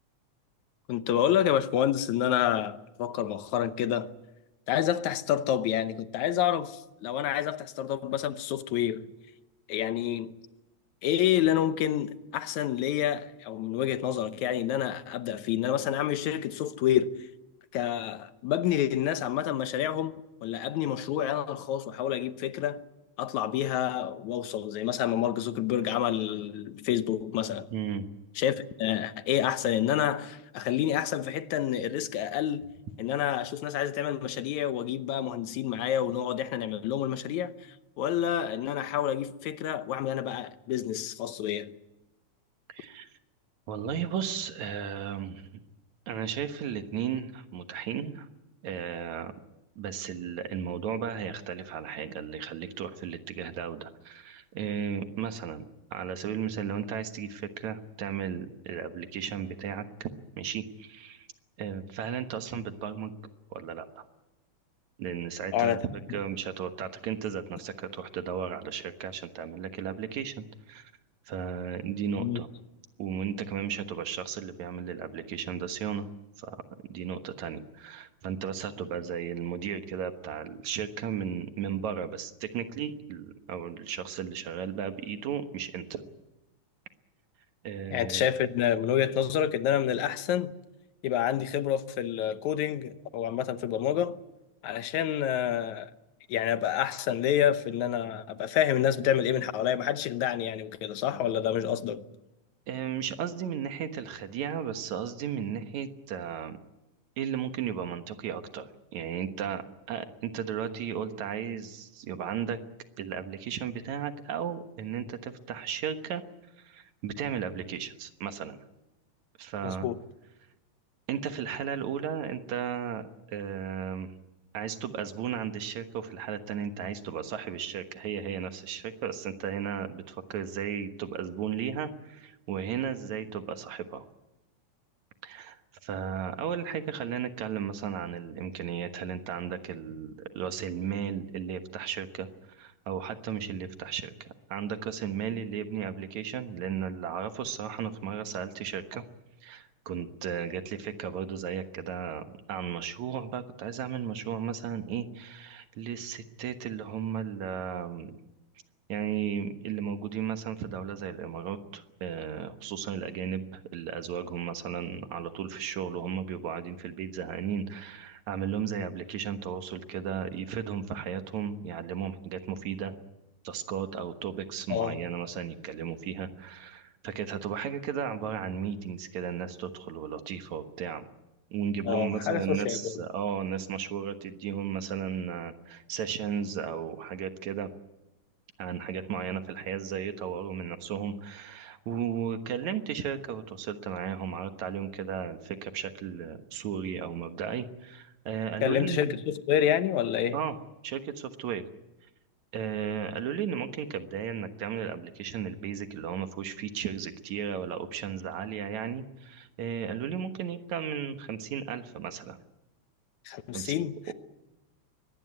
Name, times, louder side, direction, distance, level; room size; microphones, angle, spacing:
voice 1, 0.9-4.1 4.7-9.1 9.7-10.4 11.0-17.2 17.7-20.1 20.4-22.8 23.2-27.7 28.4-32.7 33.0-37.5 38.0-41.8 65.5-65.8 72.2-72.4 87.9-90.5 91.0-94.2 94.6-95.9 96.3-102.0 119.6-120.0 174.7-175.0 181.9-183.0 198.6-200.4 213.3-214.1, left 10 dB, 80° left, 2.3 m, -28 dB
voice 2, 27.7-28.1 42.7-43.1 43.7-45.6 46.1-48.3 48.6-49.3 49.8-55.6 55.9-61.3 61.6-63.1 63.5-64.1 65.0-65.8 66.1-70.9 71.3-72.5 73.0-76.1 76.4-86.1 87.6-88.2 102.7-106.6 107.2-109.6 109.9-112.6 113.0-116.2 116.6-118.6 119.4-119.9 121.1-124.1 124.5-134.1 135.2-149.0 149.4-158.1 158.9-173.0 173.4-181.0 181.5-187.7 188.6-199.2 200.3-200.6 200.8-201.6 202.5-212.4 213.5-213.7 214.1-214.2, right 8 dB, 75° right, 2.6 m, -35 dB
23.0 x 18.5 x 9.5 m
omnidirectional pair, 3.3 m